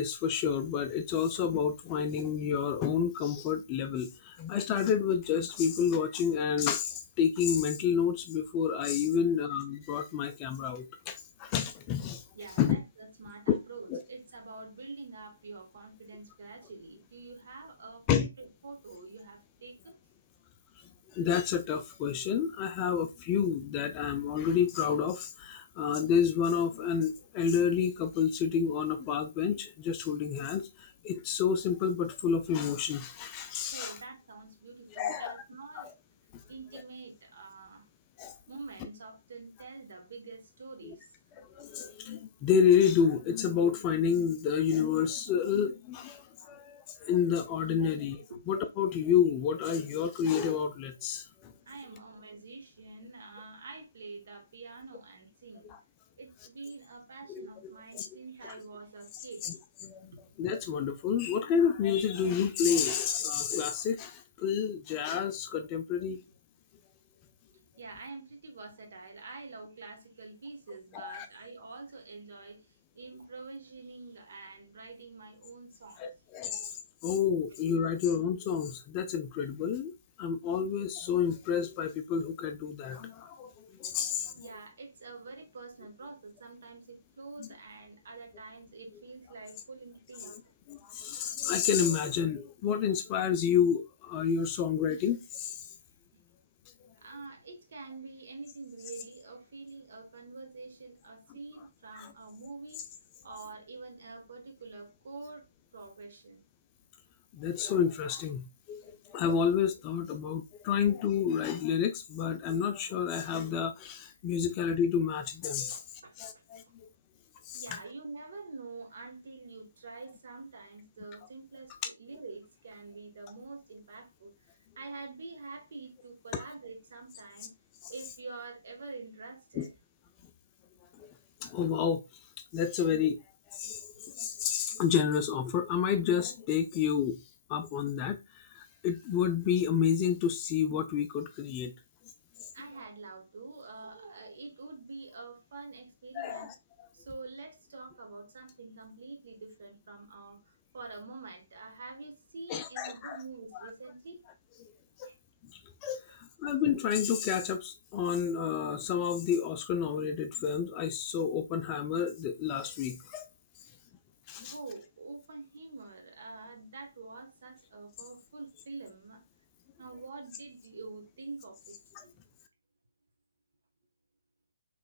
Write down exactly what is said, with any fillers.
Yes, for sure, but it's also about finding your own comfort level. I started with just people watching and taking mental notes before I even uh, brought my camera out. Yeah, that's a smart approach. It's about building up your confidence gradually. Do you have a favorite photo you have taken? That's a tough question. I have a few that I'm already proud of. Uh, there's one of an elderly couple sitting on a park bench, just holding hands. It's so simple but full of emotion. Oh, that sounds beautiful. The small, intimate uh, moments often tell the biggest stories. They really do. It's about finding the universal in the ordinary. What about you? What are your creative outlets? I am a musician. Uh, I play the piano and sing. It's been a passion of mine since I was a kid. That's wonderful. What kind of music do you play? Uh, classical, jazz, contemporary? Yeah, I am pretty versatile. I love classical pieces, but I also enjoy improvising and writing my own songs. Oh, you write your own songs. That's incredible. I'm always so impressed by people who can do that. Yeah, it's a very personal process. Sometimes it flows, and other times it feels like pulling teeth. I can imagine. What inspires you, uh, your songwriting? Uh, it can be anything really, a feeling, a conversation, a scene from a movie, or even a particular chord progression. That's so interesting. I've always thought about trying to write lyrics, but I'm not sure I have the musicality to match them. Yeah, you never know until you try. Sometimes the simplest lyrics can be the most impactful. I had be happy to collaborate sometime if you are ever interested. Oh wow, that's a very generous offer. I might just take you up on that. It would be amazing to see what we could create. I had loved to. Uh, uh, it would be a fun experiment. So let's talk about something completely different from uh, for a moment. Uh, have you seen any good movies recently? I've been trying to catch up on uh, some of the Oscar nominated films. I saw Oppenheimer th- last week. Oh, Oppenheimer. Uh, that was such a powerful film. Now, what did you think of it?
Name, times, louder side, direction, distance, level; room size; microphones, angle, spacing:
voice 1, 0.0-12.2 12.6-12.8 13.5-13.6 13.9-14.0 18.1-18.3 21.1-33.9 35.0-35.3 35.8-35.9 38.2-38.3 40.8-40.9 41.6-48.2 48.5-51.5 57.3-58.1 59.4-59.5 59.8-60.1 60.4-66.2 71.0-71.3 76.0-76.7 77.0-79.9 80.2-84.3 90.7-95.6 102.0-102.1 107.3-115.8 116.2-116.6 117.5-117.8 129.6-129.7 131.0-131.1 131.4-132.0 132.5-133.2 133.5-137.2 137.5-141.7 146.1-146.5 152.5-153.2 155.0-155.1 155.5-163.3 164.3-164.5 172.0-172.1, left 7 dB, 25° left, 0.3 m, -29 dB
voice 2, 12.3-19.9 33.7-35.9 36.5-37.9 38.5-41.1 48.3-48.4 51.7-55.7 56.2-59.6 60.1-60.2 67.8-76.1 76.5-76.7 84.3-90.4 97.0-102.8 103.2-105.4 105.7-106.4 115.7-116.4 117.5-127.5 127.9-129.7 142.5-146.5 146.9-154.2 155.0-155.2 164.4-169.2 169.8-172.1, right 3 dB, 50° right, 1.1 m, -46 dB
3.9 x 3.1 x 2.2 m
figure-of-eight pair, 135°, 0 cm